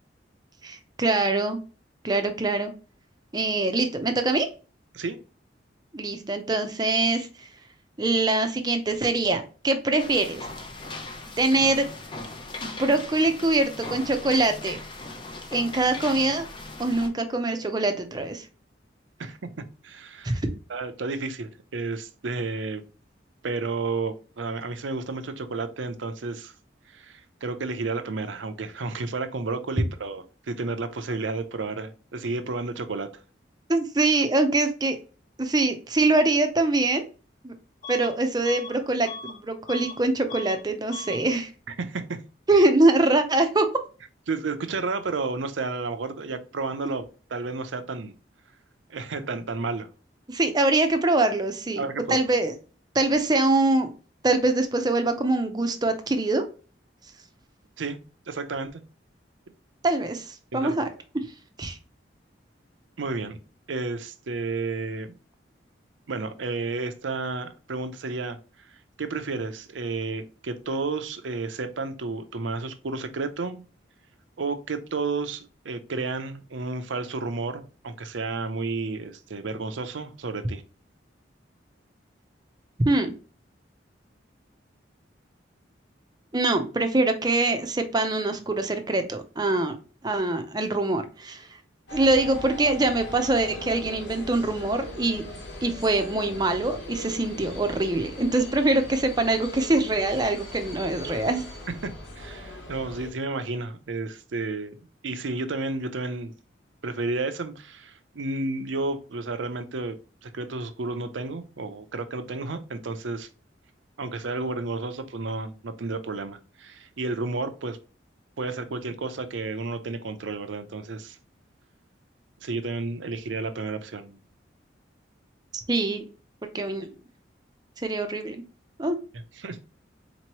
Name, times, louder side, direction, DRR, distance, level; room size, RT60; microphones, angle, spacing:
voice 1, 0.6-1.6 2.0-2.7 3.3-4.5 5.9-7.5 8.0-10.5 11.4-11.9 12.6-14.8 15.5-16.5 16.8-18.5 20.2-20.4 33.7-35.0 35.4-37.0 37.4-37.5 37.9-41.5 42.5-43.7 50.3-51.8 52.1-52.5 52.9-53.9 54.2-56.4 59.8-60.9 61.6-61.8 82.9-83.1 86.3-89.8 90.0-91.5 91.9-95.2 95.6-101.4 125.7-126.0 126.5-126.9 127.8-128.4 128.8-129.0, right 2 dB, 20° right, 6 dB, 0.6 m, -24 dB
sound 1, 10.0-17.1, left 2 dB, 25° left, 0.6 m, -38 dB
voice 2, 19.2-20.4 20.7-22.8 23.4-26.5 26.9-33.1 41.7-42.2 44.3-48.2 48.9-49.9 51.8-52.2 57.8-58.0 58.3-58.8 60.5-60.7 63.0-63.4 63.7-65.1 66.1-73.6 74.4-80.6 101.8-106.3 106.8-113.3 114.0-117.8 118.4-121.2 122.4-124.2 129.4-129.6, right 3 dB, 85° right, 10 dB, 0.6 m, -32 dB
Bus / Alarm, 37.8-38.1 38.4-40.0 40.3-40.6 40.9-41.2, left 4 dB, 45° left, 1.0 m, -39 dB
sound 2, 91.9-103.1, left 1 dB, 80° left, 1.5 m, -40 dB
4.4 x 3.0 x 3.0 m, 0.35 s
head